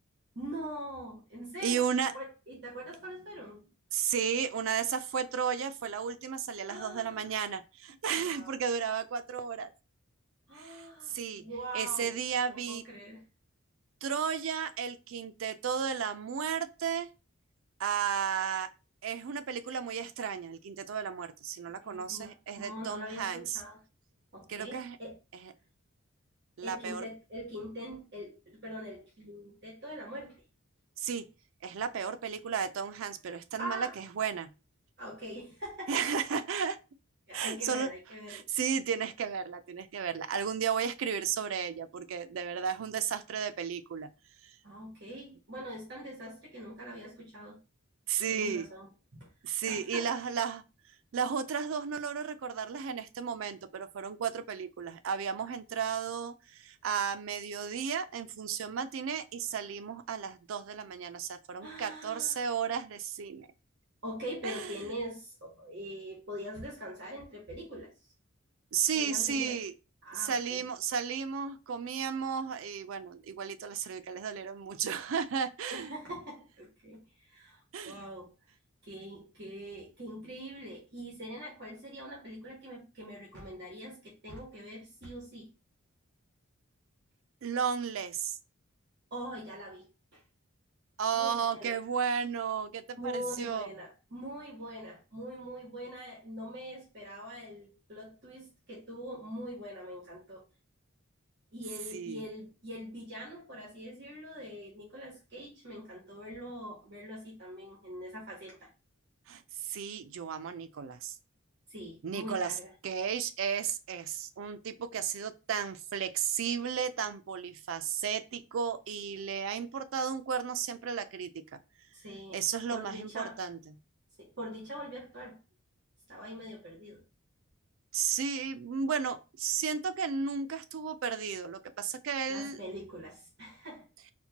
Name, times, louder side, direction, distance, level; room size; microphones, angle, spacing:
voice 1, 0.3-3.7 6.7-7.4 8.2-8.6 10.5-12.1 12.5-13.2 21.8-23.8 24.3-25.2 26.6-30.4 32.0-32.1 33.6-34.0 35.0-36.1 37.3-38.4 44.6-47.6 48.3-49.3 49.7-50.1 61.6-62.5 64.0-67.9 68.9-69.6 70.0-70.7 75.7-78.3 78.8-85.5 89.1-90.2 91.1-91.8 93.0-100.4 101.5-108.7 111.7-112.7 121.9-122.4 122.7-123.4 124.2-125.4 126.1-127.0 132.3-133.9, equal, 50° right, 1.1 m, -43 dB
voice 2, 1.6-2.1 3.9-9.7 10.5-11.4 11.7-12.8 14.0-17.1 17.8-18.7 19.0-23.6 24.5-25.0 25.4-25.5 26.6-27.0 31.0-31.3 31.6-34.5 35.9-36.8 37.3-37.9 38.3-44.1 44.4-44.5 48.1-48.7 49.4-50.6 51.1-63.5 64.4-64.7 68.7-69.7 70.1-75.9 77.7-78.0 87.4-88.4 91.0-93.7 101.9-102.2 109.3-111.2 112.0-112.5 112.8-121.3 122.3-123.6 127.9-132.6, right 7 dB, 70° right, 0.4 m, -33 dB
4.2 x 2.2 x 2.8 m
head